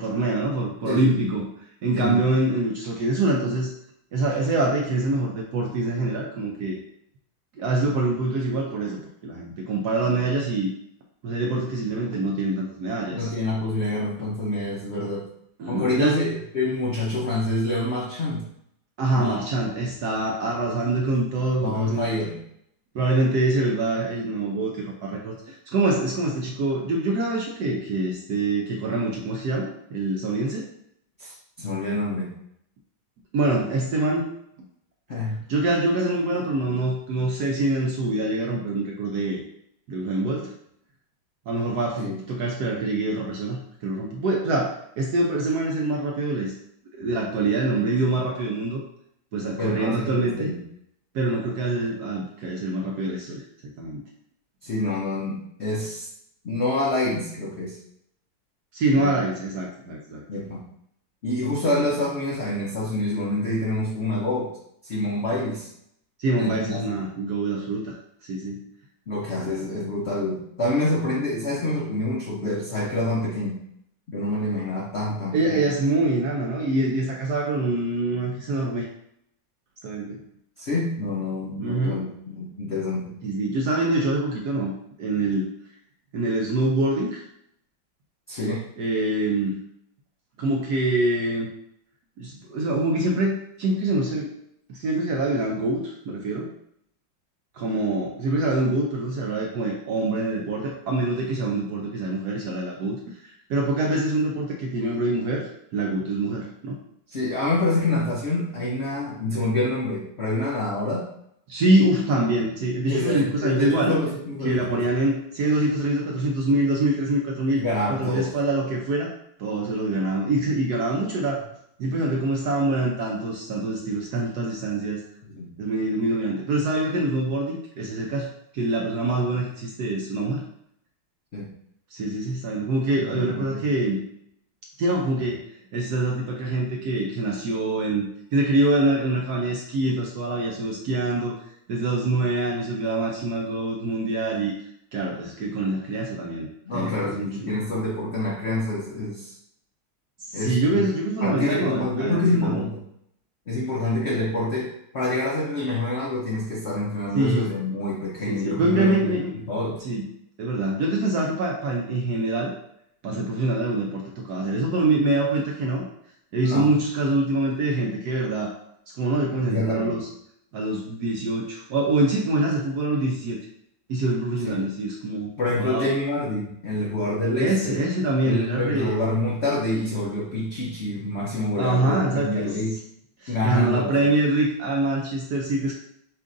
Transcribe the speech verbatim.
torneo, ¿no? Por, por olímpico. En cambio, en, en lucha solo tienes una. Entonces, esa, ese debate de quién es el mejor deportista en general, como que ha sido por un punto desigual por eso, porque la gente compara las medallas y pues, hay deportes que simplemente no tienen tantas medallas. No tienen la posibilidad de ganar tantas medallas, es verdad. Aunque ahorita el muchacho francés Leon Marchand. Ajá, Marchand está arrasando con todo. Vamos a ir. Probablemente se vuelva el nuevo bote, Papá Records. Es como este, es como este chico, yo, yo creo hecho que, que, este, que corre mucho, ¿cómo se llama? El estadounidense. Se me olvidó el nombre. Bueno, este man, eh. yo creo que es muy bueno, pero no, no, no sé si en su vida llega a romper un récord de, de Usain Bolt. A lo mejor va a tocar esperar que llegue otra persona que lo rompa. Pues, o sea, este, este man es el más rápido de la, de la actualidad, el hombre más rápido del mundo, pues está corriendo actualmente. Pero no creo que haya, que haya sido el más rápido de la historia, exactamente. Sí, no, es Noah Lyles, creo que es. Sí, Noah Lyles, exacto, exacto. exacto. Y justo hablando de Estados Unidos, en Estados Unidos igualmente tenemos una GOAT, Simone Biles. Simone Biles es una GOAT absoluta, sí, sí. Lo que hace es, es brutal. También me sorprende, ¿sabes qué me sorprendió mucho? Ver, saber que era tan pequeña. Yo no me la imaginaba tan, tan pequeña. Ella, ella es muy enana, ¿no? Y, y está casada con un man que es enorme. Justamente. Sí, no, no, no, uh-huh. no, interesante. Sí, sí. Yo estaba viendo yo hace poquito, ¿no? En el, en el snowboarding. Sí. Eh, como que, o sea, como que siempre, siempre se nos siempre se habla de la GOAT, me refiero. Como, siempre se habla de un GOAT, pero se habla de como de hombre en el deporte, a menos de que sea un deporte que sea de mujer y se habla de la GOAT. Pero pocas veces es un deporte que tiene hombre y mujer, la GOAT es mujer, ¿no? Sí, a mí me parece que en natación hay una, se me olvidó el nombre, pero hay una nadadora. Sí, uff, también, sí, de hecho, pues ahí igual, que la ponían en cien, doscientos, trescientos, cuatrocientos mil, dos mil, tres mil, cuatro mil, cuatro mil espalda, lo que fuera, todos se los ganaban, y, y ganaban mucho, era impresionante cómo estaban, eran tantos, tantos estilos, tantas distancias, es muy, muy dominante. Pero está bien que en el snowboarding, ese es el caso, que la persona más buena que existe es una mujer. Sí, sí, sí, sí está bien, como que, yo recuerdo que, sí, no, como que, esa es la típica gente que, que nació, en, que se crió en una, en una cabaña de esquí, entonces toda la vida estuvo esquiando, desde los nueve años se la máxima GOAT mundial y claro, pues es que con la crianza también. No, claro, si tienes todo el deporte en la crianza es... es sí, es, yo creo que es fundamental. Es importante que el deporte, para llegar a ser el mejor en algo, tienes que estar entrenando sí. desde muy pequeño. Yo creo que oh, sí, es verdad. Yo antes pensaba que pa, pa, en general, para ser profesional de algún deporte tocaba hacer eso, pero me, me he dado cuenta que no. He visto no. muchos casos últimamente de gente que de verdad, es como no, yo comencé a jugar a los, a los dieciocho, o, o en sí, comencé a hacer fútbol a los diecisiete, y se ven profesionales, y es como... Por ejemplo, Jamie Vardy, el jugador del Leicester, ese, ese también, el empezó a jugar muy tarde y se volvió pichichi, máximo goleador. Ajá, exacto. Ganó la Premier League a Manchester City,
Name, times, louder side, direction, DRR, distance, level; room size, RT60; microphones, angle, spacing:
voice 1, 0.0-1.5 1.8-3.7 4.1-6.8 7.6-10.7 11.2-13.3 15.6-16.2 19.0-22.0 22.9-30.6 33.3-34.2 35.2-39.4 39.9-40.5 41.5-46.5 46.9-48.8 49.3-50.5 51.1-53.4 53.8-54.0 58.7-60.2 61.8-61.9 66.2-68.0 68.3-68.7 69.5-69.6 75.3-78.9 79.8-80.2 81.6-82.0 83.2-84.7 85.0-85.5 86.1-87.2 88.8-89.6 90.4-91.5 92.2-94.3 94.7-96.5 97.5-103.0 103.2-106.8 111.5-113.9 114.4-117.6 117.9-119.1 119.4-121.4 121.8-125.0 125.6-128.3 128.5-130.4 131.9-134.0 134.8-135.5 135.7-141.4 141.7-144.5 144.9-147.6 150.2-152.6 157.1-157.5 158.3-159.3 159.8-160.1 160.4-162.5 163.0-165.9 166.3-168.5 169.0-170.1 170.5-173.4 173.9-175.3 175.6-175.9 177.4-179.0 181.6-182.6 183.2-185.7, right 2 dB, 75° right, 0 dB, 0.9 m, -25 dB
voice 2, 0.8-1.3 1.9-2.2 13.1-15.2 15.7-18.4 19.1-19.5 21.6-22.4 31.2-32.3 35.1-35.4 42.0-42.2 49.6-50.6 54.6-56.1 56.4-57.8 58.9-59.2 60.3-60.6 61.2-64.5 64.8-65.7 66.4-67.0 69.1-73.6 74.1-75.7 80.6-83.1 88.3-88.6 107.1-111.1 112.9-114.8 117.5-118.3 125.2-125.5 131.3-131.5 132.9-133.6 146.6-149.3 150.3-150.8 151.2-152.8 153.5-159.8 166.4-166.8 169.4-170.0 174.4-174.6 175.4-177.8 178.2-182.8 183.3-184.2, left 2 dB, 70° left, -4 dB, 0.6 m, -27 dB
7.3 x 2.6 x 2.5 m, 0.73 s
omnidirectional pair, 2.2 m